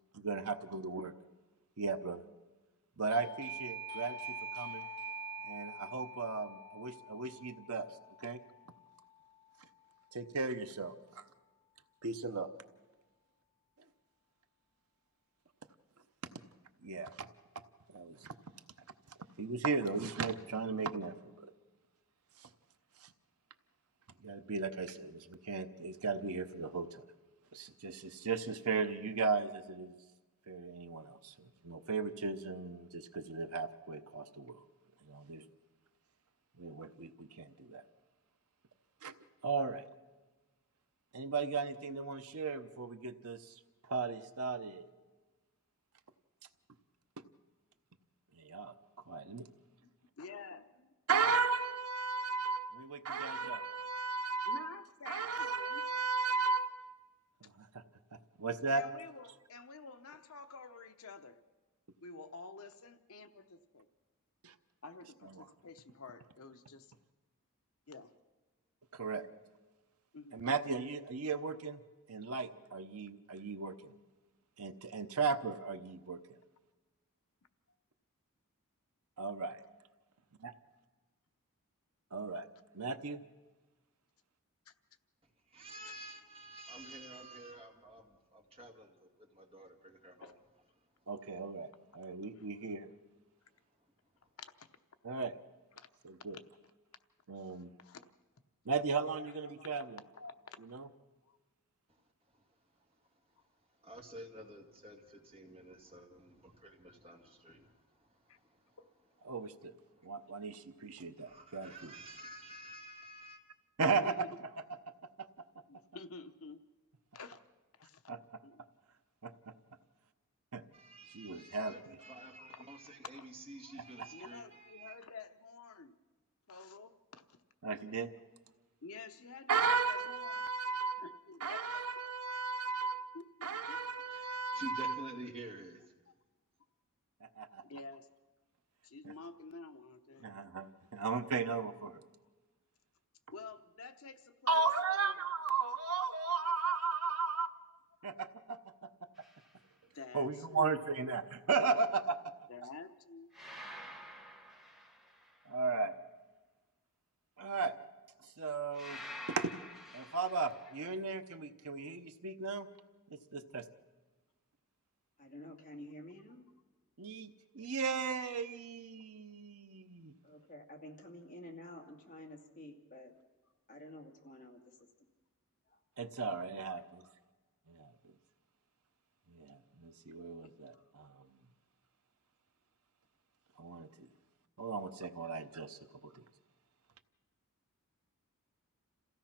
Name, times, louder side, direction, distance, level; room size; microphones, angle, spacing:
voice 1, 0.1-1.1 1.8-2.3 3.0-4.2 4.5-4.9 5.4-7.9 8.2-8.4 10.1-11.2 12.0-12.5 16.8-17.3 17.9-18.3 19.4-21.5 22.4-22.5 23.0-23.1 24.2-27.0 27.5-29.9 30.5-34.6 35.0-35.4 36.6-37.8 39.0-39.1 39.4-39.8 41.1-43.5 43.8-44.9 48.3-48.7 49.1-49.5 51.1-54.7 55.1-56.8 57.4-57.8 58.4-58.8 64.4-64.5 65.4-65.5 68.9-69.2 70.3-71.8 72.1-73.9 74.6-76.4 79.2-79.5 80.4-80.5 82.1-82.5 82.7-83.2 91.1-92.9 95.0-95.3 96.0-96.4 97.3-97.7 98.6-100.0 100.6-100.9 109.3-109.7 110.0-111.9 113.8-114.3 115.2-115.3 118.1-118.2 119.2-119.5 120.5-120.6 121.1-122.0 124.0-124.1 127.6-128.1 129.5-131.1 131.4-133.2 133.4-135.0 137.2-137.6 139.0-139.1 140.2-142.0 144.5-147.5 148.0-148.6 149.0-149.1 150.1-152.1 155.4-156.0 157.4-157.7 158.4-159.0 159.3-159.5 159.9-162.7 163.1-163.7 167.0-170.1 176.0-177.0 177.7-178.1 179.3-181.3 183.6-184.1 184.6-186.2, right 4 dB, 75° right, 0.9 m, -36 dB
Doorbell, 3.1-9.6, right 2 dB, 50° right, 1.4 m, -45 dB
voice 2, 50.2-51.4 54.5-55.8 58.7-61.4 62.0-63.9 64.8-66.9 67.9-68.1 70.1-70.4 84.7-84.8 85.8-85.9 90.2-90.3 92.4-92.5 94.4-94.7 95.8-95.9 97.5-98.1 99.2-100.6 101.2-101.4 108.3-108.4 108.8-108.9 114.0-114.3 115.7-116.6 117.1-117.4 117.8-118.0 118.4-118.6 122.5-122.6 123.1-123.3 124.1-125.9 126.5-127.4 128.8-130.4 131.0-132.1 133.1-133.8 137.6-138.1 138.8-140.3 143.3-145.1 149.9-151.1 152.5-153.3 158.2-158.3 180.7-180.8, left 4 dB, 70° left, 0.9 m, -50 dB
voice 3, 85.2-90.4 90.8-91.1 101.9-108.8 109.9-110.5 111.2-113.4 120.7-125.0 134.1-135.9, right 1 dB, 25° right, 2.2 m, -51 dB
sound 1, 149.2-149.5 153.3-155.5 158.7-160.8, equal, ahead, 1.1 m, -49 dB
voice 4, 165.2-166.5 170.2-173.1 173.7-174.9 175.7-176.1, left 1 dB, 35° left, 2.4 m, -51 dB
28.0 x 16.0 x 5.9 m
head